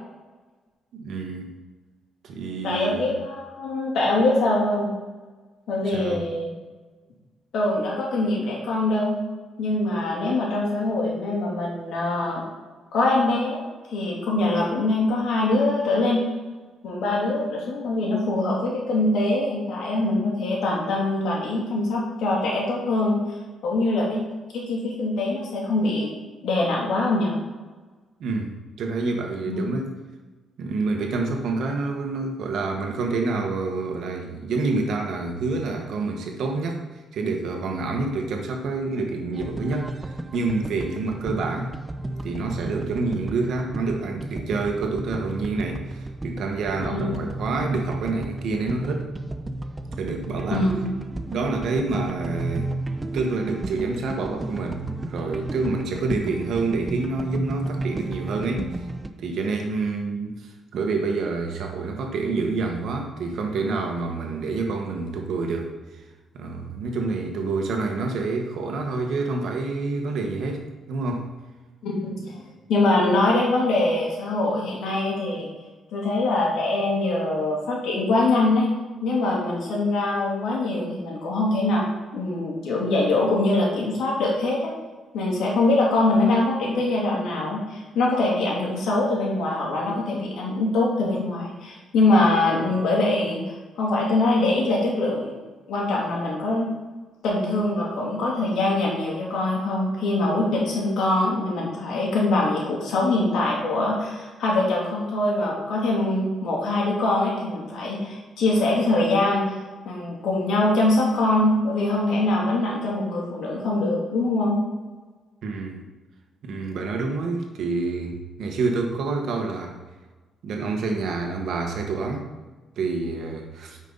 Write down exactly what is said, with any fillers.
Ừ. Tại em Thì biết tại em biết sao không? Bởi vì sao? tôi cũng đã có kinh nghiệm đẻ con đâu. Nhưng mà nếu mà trong xã hội hiện nay mà mình ờ, có em bé thì công nhận là cũng nên có hai đứa trở lên, ba đứa trở xuống, bởi vì nó phù hợp với cái kinh tế hiện tại á, mình có thể toàn tâm toàn ý chăm sóc cho trẻ tốt hơn, cũng như là cái cái chi phí kinh tế nó sẽ không bị đè nặng quá không nhỉ? Ừ. Tôi thấy như vậy thì đúng đấy. Mình phải chăm sóc con cái, nó, nó gọi là mình không thể nào gọi là giống như người ta là hứa là con mình sẽ tốt nhất, sẽ được ờ, hoàn hảo nhất, được chăm sóc với cái điều kiện nhiều thứ nhất, nhưng về những mặt cơ bản thì nó sẽ được giống như những đứa khác, nó được ăn, được chơi, có tuổi thơ hồn nhiên này, được tham gia hoạt động ngoại Ừ. khóa, được học cái này cái kia nếu nó thích, rồi được bảo Ừ. ban. Đó là cái mà tức là được sự giám sát bảo vệ của mình, rồi tức là mình sẽ có điều kiện hơn để khiến nó giúp nó phát triển được nhiều hơn ấy. Thì cho nên ừm, bởi vì bây giờ xã hội nó phát triển dữ dằn quá thì không thể nào mà mình để cho con mình tụt lùi được. Ờ, nói chung thì tụt lùi sau này nó sẽ khổ nó thôi chứ không phải vấn đề gì hết, đúng không? Ừ. Nhưng mà nói đến vấn đề xã hội hiện nay ấy, thì tôi thấy là trẻ em giờ phát triển quá nhanh đấy. Nếu mà mình sinh ra quá nhiều thì mình cũng không thể nào um, kiểu dạy dỗ cũng như là kiểm soát được hết á. Mình sẽ không biết là con mình nó đang phát triển tới giai đoạn nào ấy. Nó có thể bị ảnh hưởng xấu từ bên ngoài hoặc là nó có thể bị ảnh hưởng tốt từ bên ngoài. Nhưng mà ừm, bởi vậy không phải tôi nói để ít là chất lượng, quan trọng là mình có tình thương và cũng có thời gian dành nhiều cho con hay không. Khi mà quyết định sinh con á, thì mình phải cân bằng giữa cuộc sống hiện tại của hai vợ chồng không thôi, và có thêm một hai đứa con ấy thì mình phải chia sẻ cái thời gian, ừm, cùng nhau chăm sóc con, bởi vì không thể nào gánh nặng cho một người phụ nữ không được, đúng không? Ừ. Ừ, bà nói đúng ấy. Thì ngày xưa tôi có cái câu là đàn ông xây nhà, đàn bà xây tổ ấm. Thì ờ,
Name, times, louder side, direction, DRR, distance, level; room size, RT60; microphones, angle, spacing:
voice 1, 0.9-1.5 2.2-3.1 5.9-6.2 28.2-29.9 30.6-36.8 37.1-41.8 42.2-49.1 50.0-50.7 51.3-52.7 53.1-58.9 59.2-65.7 66.3-71.3 115.4-115.8 116.4-119.8 120.4-122.3 122.8-123.8, right 3 dB, 70° right, 3 dB, 1.4 m, -28 dB
voice 2, 2.6-4.9 5.7-6.5 7.5-9.2 9.6-12.4 12.9-13.6 13.9-16.2 16.8-23.2 23.6-24.2 24.5-26.2 26.4-27.3 29.5-29.7 46.8-47.2 50.5-50.9 71.8-72.2 72.7-75.5 75.9-78.7 79.0-81.8 82.1-84.7 85.1-93.4 93.8-95.3 95.7-96.7 97.2-109.6 109.8-114.6, left 2 dB, 80° left, -3 dB, 2.8 m, -23 dB
sound 1, 39.3-59.1, right 1 dB, 20° right, 0.6 m, -33 dB
9.2 x 5.5 x 4.0 m, 1.3 s
cardioid pair, 100°, 0 cm